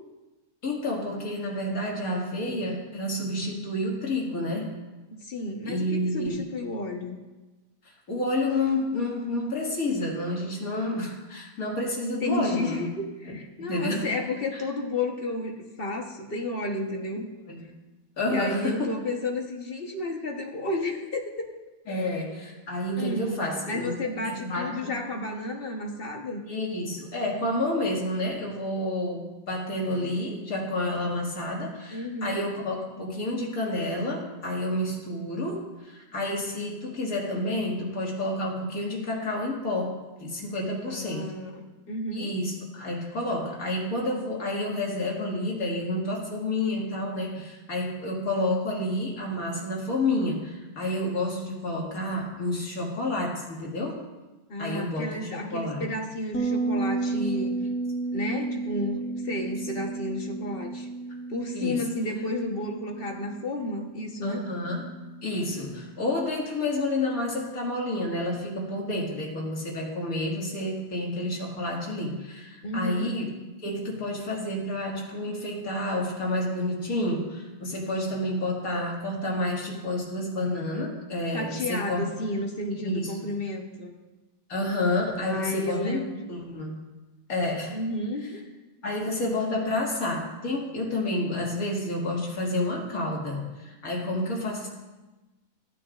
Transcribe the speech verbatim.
Então, porque na verdade a aveia, ela substitui o trigo, né? Sim, mas o que que E, substitui o óleo? o óleo não, não, não precisa, não, a gente não, não precisa do óleo, Entendi. não, Não, entendeu? assim, é porque todo bolo que eu faço tem óleo, entendeu? E aí eu tô Aham. pensando assim, gente, mas cadê o óleo? É, aí o que que eu faço? Mas você Eu bate tudo bato, já com a banana amassada? isso, é, com a mão mesmo, né? Eu vou batendo ali, já com ela amassada, aí eu Uhum. coloco um pouquinho de canela, aí eu misturo, aí se tu quiser também, tu pode colocar um pouquinho de cacau em pó, de cinquenta por cento. Ah, uhum. Isso, aí tu coloca. Aí quando eu vou, aí eu reservo ali, daí junto a forminha e tal, né? Aí eu coloco ali a massa na forminha. Aí eu gosto de colocar uns chocolates, entendeu? Aí Ah, eu boto aqueles, aqueles chocolate. pedacinhos de chocolate, Isso, né? Tipo, um, sei, uns isso, pedacinhos de chocolate. Por cima, assim, isso. depois do bolo colocado na forma? Isso, né? Aham. Isso. Ou dentro mesmo ali na massa que tá molinha, né? Ela fica por dentro. Daí quando você vai comer, você tem aquele chocolate ali. Uhum. Aí, o que que tu pode fazer para, tipo, enfeitar ou ficar mais bonitinho? Você pode também botar, cortar mais, tipo, as duas bananas. É, você Fatiado, corta assim, no sentido do isso. comprimento. Aham. Aí você Ai, eu bota em lembro. cima. É. Uhum. Aí você bota para assar. Tem, eu também, às vezes, eu gosto de fazer uma calda. Aí, como que eu faço?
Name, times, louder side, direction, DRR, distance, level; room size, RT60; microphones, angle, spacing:
voice 1, 0.6-4.7 5.6-6.4 8.1-12.9 13.2-13.4 13.7-14.1 14.5-14.6 17.5-17.7 18.2-18.9 21.9-24.9 26.5-41.4 42.1-54.0 54.6-55.9 57.2-57.3 61.5-61.8 64.2-64.9 65.2-73.3 73.6-82.0 82.7-83.2 84.5-86.0 86.3-86.8 87.3-87.8 88.8-94.7, left 1 dB, 85° left, -2 dB, 2.5 m, -29 dB
voice 2, 5.2-7.2 12.2-15.5 15.8-17.3 18.3-21.5 21.9-22.3 23.0-23.4 23.7-26.4 31.9-32.4 40.9-42.3 54.5-57.6 58.1-60.9 61.3-64.4 72.6-73.1 81.3-83.9 85.2-86.2 87.7-88.4, left 2 dB, 45° left, 2 dB, 1.3 m, -32 dB
Bass guitar, 56.3-65.7, right 3 dB, 10° left, 0.7 m, -33 dB
16.5 x 9.3 x 2.5 m, 1.1 s
omnidirectional pair, 1.5 m